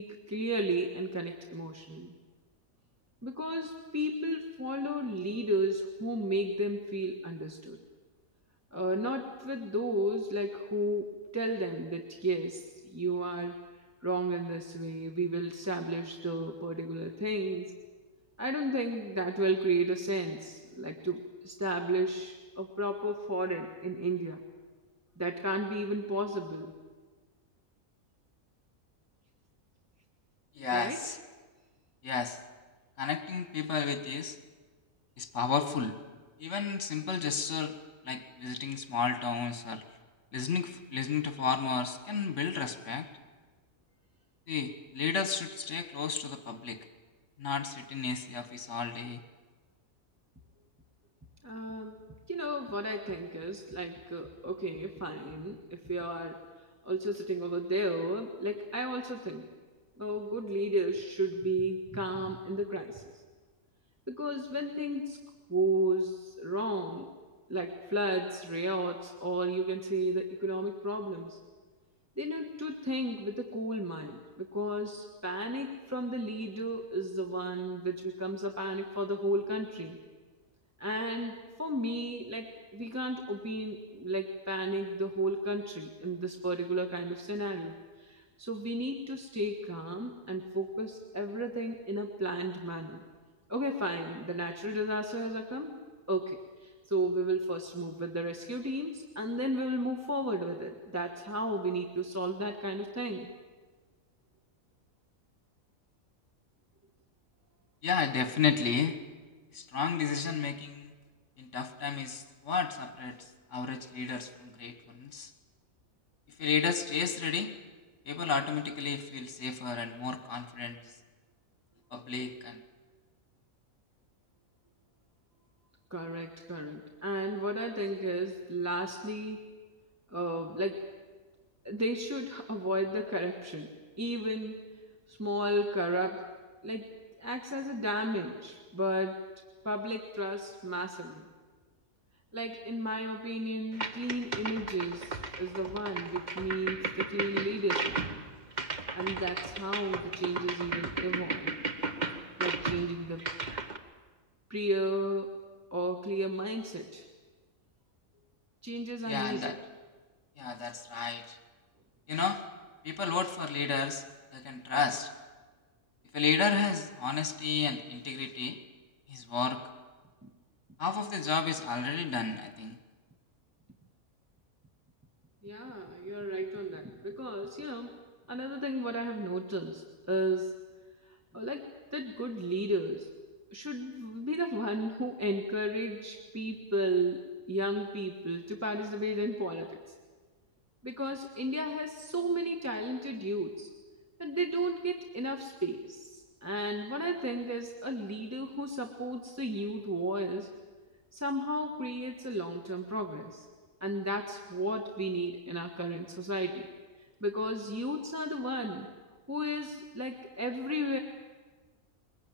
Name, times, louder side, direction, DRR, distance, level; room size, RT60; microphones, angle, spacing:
voice 1, 0.0-2.1 3.2-7.8 8.7-13.6 14.0-17.7 18.4-24.4 25.2-26.7 30.7-31.0 51.4-59.5 60.0-63.1 64.1-65.2 65.5-67.1 67.5-71.4 72.2-80.0 80.8-93.0 93.5-95.8 96.1-103.3 125.9-129.5 130.1-130.8 131.6-133.7 134.0-134.7 135.1-136.2 136.6-136.9 137.2-139.2 139.6-141.3 142.3-148.0 148.9-151.6 152.4-153.2 154.5-155.3 155.7-157.1 158.6-159.5 170.2-170.3 175.4-178.0 178.3-180.5 181.1-183.1 183.5-187.2 187.5-189.8 190.8-193.7 194.2-200.5 201.1-203.5 203.8-206.7 207.2-208.9 209.3-211.0, right 1 dB, 10° right, 2 dB, 1.2 m, -33 dB
voice 2, 30.6-31.2 32.0-32.4 33.0-34.4 35.2-35.9 36.4-37.8 38.0-39.8 40.3-43.1 44.5-46.8 47.4-49.2 107.8-109.0 109.5-110.9 111.4-115.3 116.4-117.5 118.0-120.9 121.9-122.6 159.1-159.6 160.4-161.4 162.1-162.4 162.8-164.0 164.3-165.1 166.1-168.6 169.1-169.6 170.8-172.8, left 6 dB, 60° left, 9 dB, 1.7 m, -32 dB
sound 1, 143.8-153.8, right 3 dB, 35° right, 1.3 m, -35 dB
22.5 x 21.0 x 9.0 m, 1.4 s
omnidirectional pair, 1.4 m